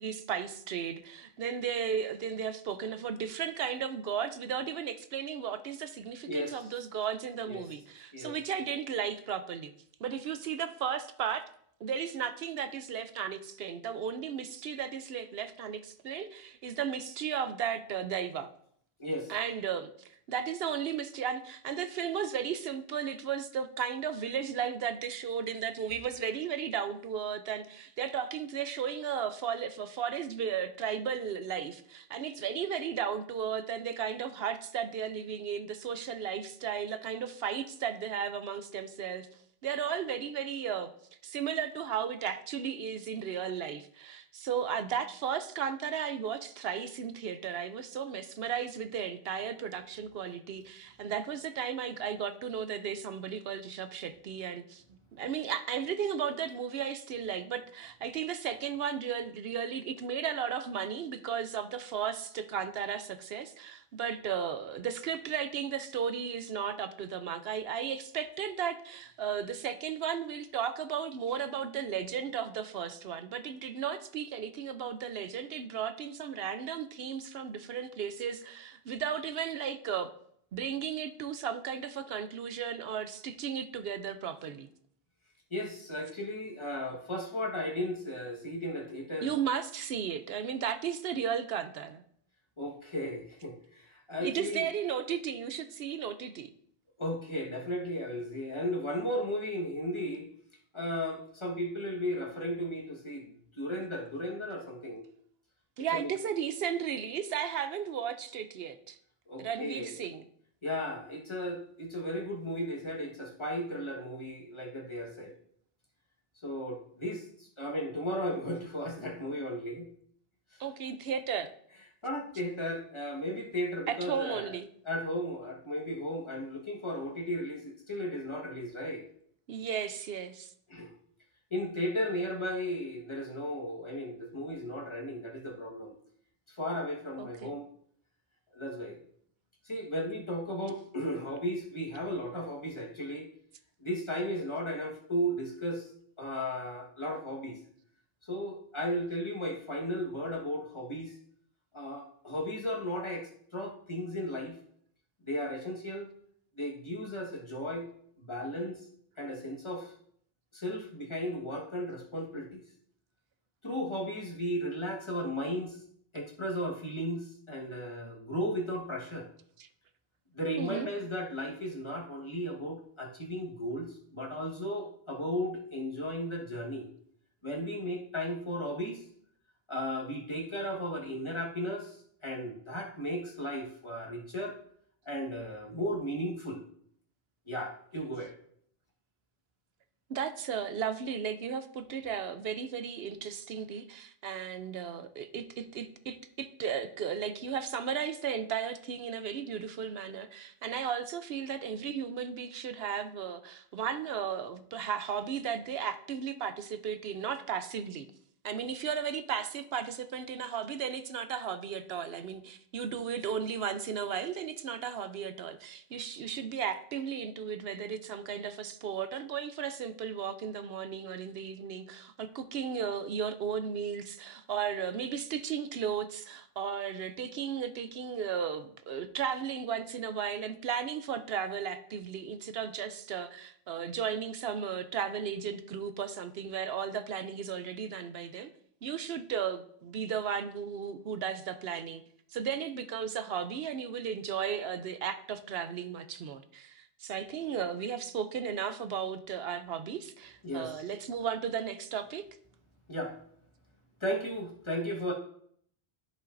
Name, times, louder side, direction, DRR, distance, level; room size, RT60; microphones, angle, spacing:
voice 1, 0.0-9.7 10.0-11.4 11.8-18.5 19.3-39.3 39.6-40.9 41.2-80.1 80.5-84.7 89.2-92.0 94.2-96.5 105.8-109.0 109.4-110.3 120.6-121.5 123.9-124.7 129.5-130.5 137.2-137.5 169.6-169.7 170.6-170.9 190.1-208.1 208.4-238.5 238.8-242.0 242.3-252.2, right 8 dB, 75° right, 11 dB, 0.9 m, -35 dB
voice 2, 6.3-6.7 7.5-7.7 8.1-8.3 19.0-19.3 85.5-89.3 92.6-94.7 97.0-100.3 100.7-105.0 105.9-106.1 109.3-110.0 110.6-115.3 116.4-119.9 120.5-120.6 122.0-124.5 124.8-129.0 130.7-130.9 131.5-135.9 136.5-137.6 138.5-139.0 139.6-143.3 143.8-145.9 146.2-147.6 148.3-151.2 151.7-154.6 155.3-156.1 156.6-157.9 158.2-158.9 159.2-159.9 160.5-162.6 163.6-165.8 166.1-169.3 170.3-176.9 177.4-179.0 179.7-184.6 185.0-186.6 187.5-188.3 250.4-250.8 252.9-253.2 254.0-255.1, equal, 30° left, -2 dB, 1.5 m, -35 dB
13.0 x 5.4 x 2.6 m, 0.64 s
omnidirectional pair, 1.0 m